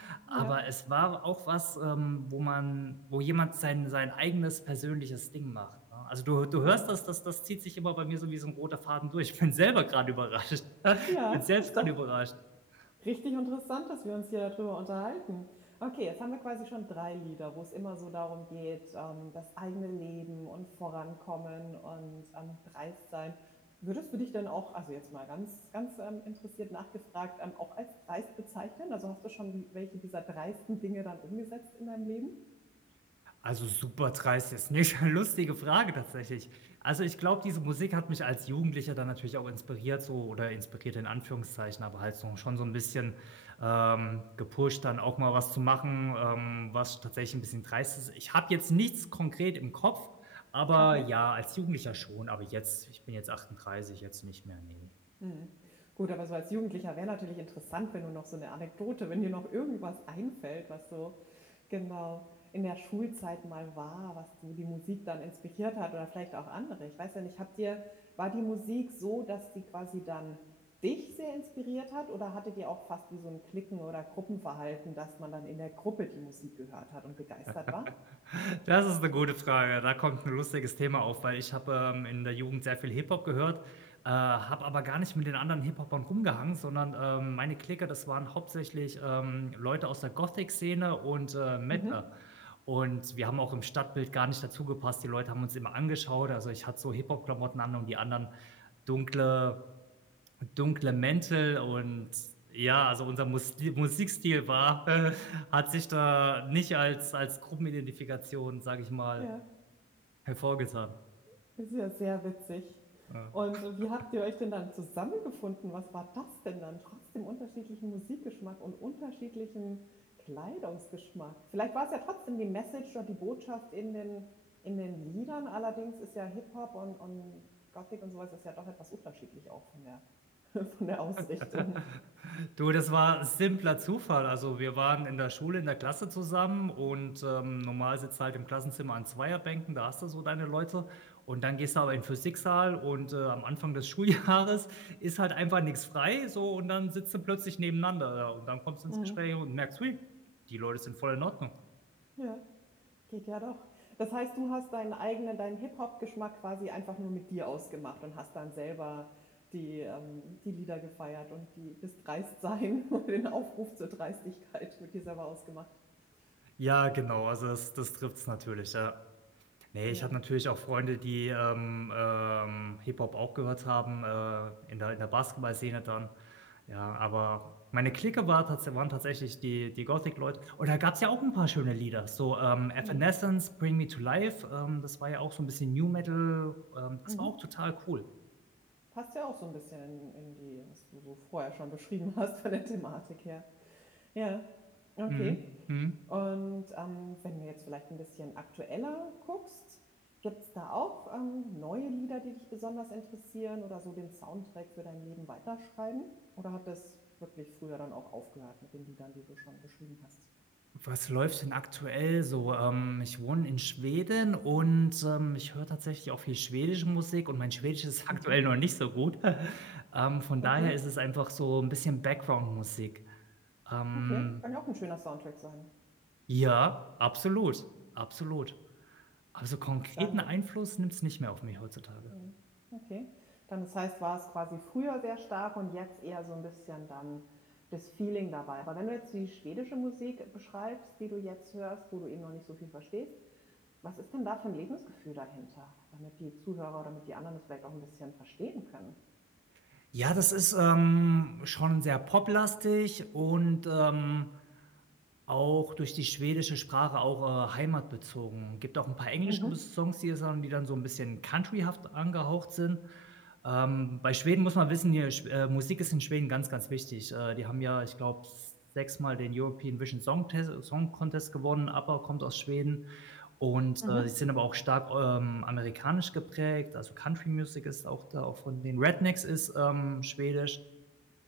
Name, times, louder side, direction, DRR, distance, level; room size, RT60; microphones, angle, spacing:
voice 1, 0.0-12.3 33.4-36.5 36.8-49.9 50.3-54.9 77.5-77.6 78.3-92.0 92.4-99.6 100.4-102.2 102.5-109.2 110.3-110.9 113.1-113.4 131.5-150.0 150.5-151.5 166.6-168.9 169.7-177.4 177.7-188.0 195.1-195.4 195.7-196.0 210.8-223.2 223.7-224.4 226.3-227.6 228.0-228.5 229.3-232.1 249.9-254.3 255.3-268.1 268.8-280.6, right 5 dB, 65° right, 12 dB, 0.5 m, -32 dB
voice 2, 11.1-11.9 13.0-23.5 23.8-32.3 50.8-51.0 55.2-62.2 62.5-70.4 70.8-77.9 91.7-92.0 109.2-109.4 111.3-119.8 120.2-124.2 124.6-127.5 127.7-130.0 130.5-131.8 148.9-149.2 152.2-152.4 153.1-165.7 169.9-170.2 182.8-183.0 187.1-187.3 188.9-194.5 195.0-195.4 196.1-199.8 200.2-206.9 207.2-210.1 218.1-218.4 220.4-220.8 223.9-225.7 230.0-230.3 232.1-232.3 232.7-243.1 243.8-249.0 259.2-259.6 273.8-274.1, right 1 dB, 10° right, 2 dB, 0.7 m, -40 dB
19.5 x 7.0 x 4.2 m, 1.2 s
head